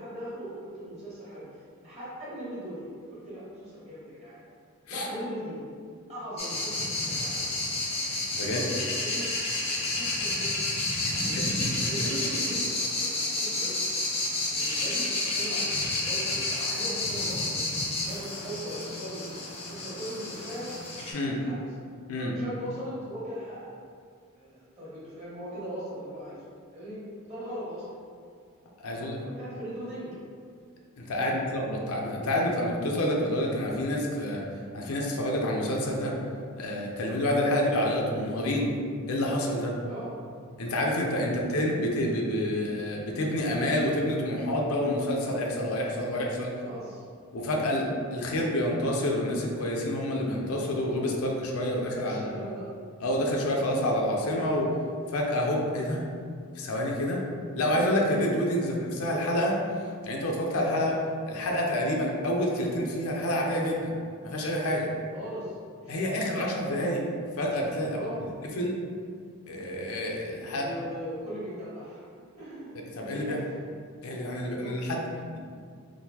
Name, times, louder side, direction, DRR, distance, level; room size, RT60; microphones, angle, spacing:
voice 1, 0.0-4.4 4.9-5.6 6.1-7.4 8.4-9.5 9.9-10.7 11.1-11.4 11.8-13.8 14.5-17.6 18.0-19.3 19.7-20.7 21.3-21.7 22.1-23.8 24.3-26.4 26.7-27.0 27.2-27.8 28.9-30.2 31.2-31.4 39.8-40.2 46.5-47.0 47.5-47.8 52.0-52.7 65.1-65.6 65.8-66.4 67.9-68.3 70.5-72.1 72.4-72.7 73.0-73.6 74.5-74.7, right 1 dB, 30° right, -10 dB, 1.3 m, -39 dB
sound 1, 6.4-21.1, left 2 dB, 25° left, 0.6 m, -30 dB
voice 2, 28.8-29.2 31.0-34.4 34.7-36.2 36.6-38.7 39.1-39.8 40.6-46.5 47.3-52.4 53.0-54.7 55.1-56.0 56.5-57.2 57.6-59.6 60.0-61.0 61.3-63.9 64.2-64.9 65.9-67.0 67.4-68.1 68.5-68.7 69.5-70.6 73.0-73.4 74.0-75.0, left 1 dB, 75° left, -1 dB, 0.5 m, -28 dB
3.7 x 2.5 x 2.8 m, 2.1 s
head